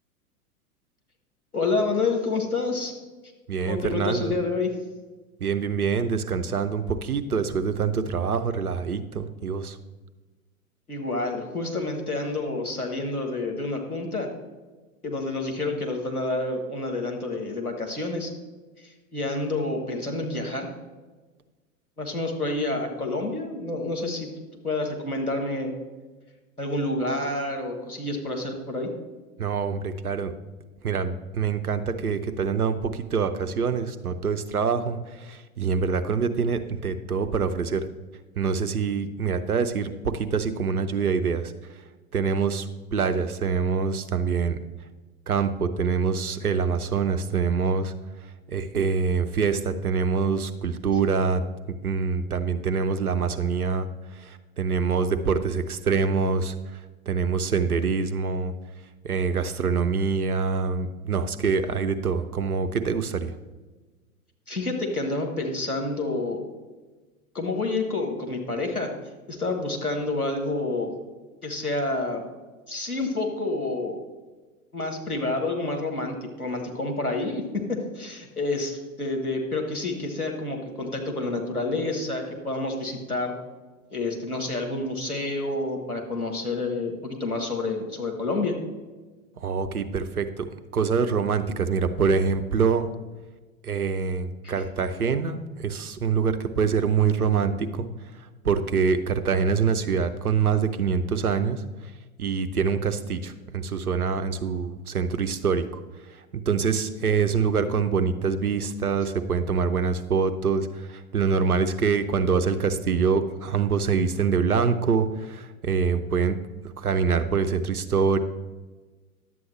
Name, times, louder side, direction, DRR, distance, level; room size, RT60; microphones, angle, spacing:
voice 1, 1.5-2.9 3.6-4.7 10.9-14.3 15.0-18.3 19.1-20.7 22.0-24.3 24.6-25.7 26.6-28.9 64.5-66.4 67.3-68.9 69.3-70.9 71.4-72.2 72.7-74.0 74.7-83.3 83.9-88.6 94.4-94.5, left 2 dB, 90° left, 1 dB, 1.5 m, -28 dB
voice 2, 3.5-4.4 5.4-9.8 29.4-30.3 30.8-37.9 38.4-41.8 42.1-44.6 45.3-51.4 51.7-63.4 89.4-90.5 90.7-92.9 93.6-97.9 98.1-101.9 102.2-116.4 116.6-118.2, right 5 dB, 80° right, 9 dB, 0.8 m, -25 dB
11.0 x 7.7 x 3.2 m, 1.3 s
figure-of-eight pair, 95°, 44 cm